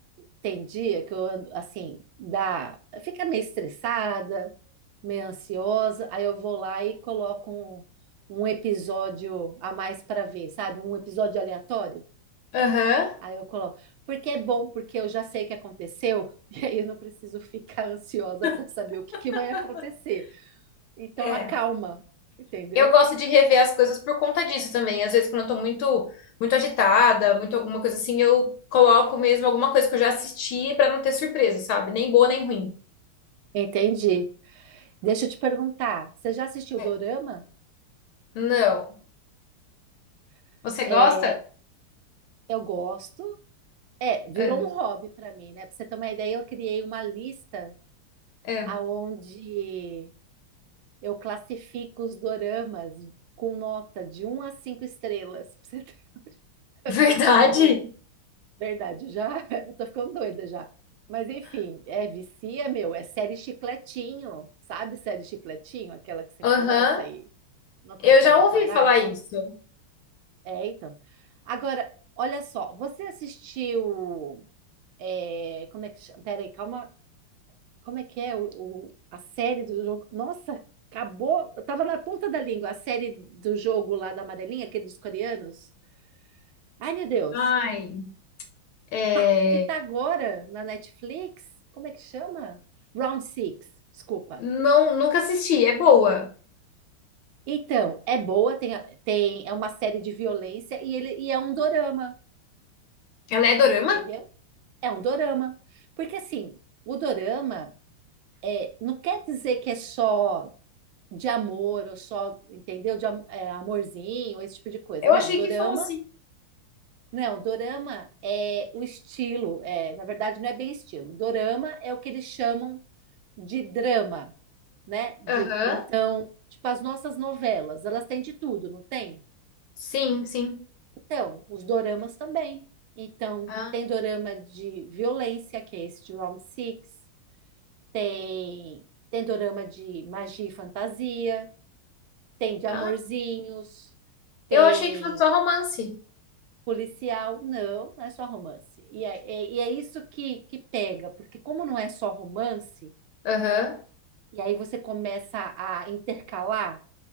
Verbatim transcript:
Tem dia que eu ando, assim, dá, fica meio estressada, meio ansiosa, aí eu vou lá e coloco um, um episódio a mais para ver, sabe? Um episódio aleatório. Aham. Aí eu coloco. Porque é bom, porque eu já sei o que aconteceu, e aí eu não preciso ficar ansiosa para saber o que, que vai acontecer. Então, é. acalma, entendeu? Eu gosto de rever as coisas por conta disso também. Às vezes, quando eu tô muito, muito agitada, muito alguma coisa assim, eu coloco mesmo alguma coisa que eu já assisti pra não ter surpresa, sabe? Nem boa, nem ruim. Entendi. Deixa eu te perguntar, você já assistiu é. Dorama? Não. Você gosta? É, eu gosto. É, virou é. um hobby pra mim, né? Pra você ter uma ideia, eu criei uma lista é. onde eu classifico os doramas com nota de um a cinco estrelas. Pra você ter... Verdade? Verdade, já? Eu tô ficando doida já. Mas enfim, é vicia, meu, é série chicletinho. Sabe série chicletinho? Aquela que você uhum. começa aí. Eu já ouvi parar. falar isso. É, então. Agora, olha só, você assistiu... É, como é que chama? Peraí, calma. Como é que é o, o, a série do jogo? Nossa, acabou. Eu tava na ponta da língua. A série do jogo lá da amarelinha, aquele dos coreanos. Ai, meu Deus. Ai. É... Que tá agora na Netflix. Como é que chama? Round Six. Desculpa. Não, nunca assisti. É boa. Então, é boa. Tem, tem, é uma série de violência e, ele, e é um dorama. Ela é dorama? Entendeu? É um dorama. Porque assim, o dorama é, não quer dizer que é só de amor ou só, entendeu? De é, amorzinho, esse tipo de coisa. Eu não, achei dorama, que fosse. Não, dorama é o estilo. É, na verdade, não é bem estilo. Dorama é o que eles chamam de drama, né? De, uhum. Então, tipo, as nossas novelas, elas têm de tudo, não tem? Sim, sim. Então, os doramas também. Então, ah. tem dorama de violência, que é esse de Round Six. Tem, tem dorama de magia e fantasia. Tem de amorzinhos. Ah. Tem Eu achei que fosse só romance. Policial, não, não é só romance. E é, é, e é isso que, que pega, porque como não é só romance, uhum. e aí você começa a intercalar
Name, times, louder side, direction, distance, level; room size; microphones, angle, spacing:
voice 1, 0.4-4.5 5.0-7.9 8.3-12.0 13.2-13.7 14.1-20.4 21.0-22.0 22.5-22.9 33.5-37.5 40.9-41.3 42.5-43.3 44.0-47.7 48.7-50.1 51.0-53.1 53.4-55.5 55.7-55.8 56.8-57.1 57.4-57.7 58.6-60.7 61.1-66.3 66.6-67.2 67.8-68.9 70.4-70.9 71.5-71.9 72.2-74.4 75.0-76.9 77.9-80.6 80.9-85.6 86.8-87.4 89.1-91.3 91.8-92.6 92.9-93.5 94.1-94.4 97.5-102.1 103.9-104.2 104.8-105.5 106.0-106.5 106.9-107.7 108.4-110.5 111.1-115.9 117.1-122.8 123.4-124.3 124.9-126.3 126.6-129.2 131.1-132.7 133.0-136.8 137.9-138.8 139.1-141.5 142.4-143.9 144.5-145.2 146.7-148.6 148.9-152.9 154.3-156.8, right 7 dB, 75° right, 1.3 m, -30 dB
voice 2, 12.5-13.2 18.4-18.6 19.1-19.6 21.2-21.5 22.7-26.1 26.4-32.7 36.8-36.9 38.4-38.9 40.6-41.4 44.4-44.5 48.5-48.7 56.9-57.9 66.4-67.1 68.0-69.6 87.3-88.1 88.9-89.6 94.4-96.3 103.3-104.1 115.0-116.0 125.3-125.8 129.8-130.6 133.5-133.7 142.7-142.9 144.5-146.0 153.2-153.8, left 6 dB, 80° left, 1.4 m, -21 dB
4.0 x 3.3 x 3.5 m
omnidirectional pair, 2.4 m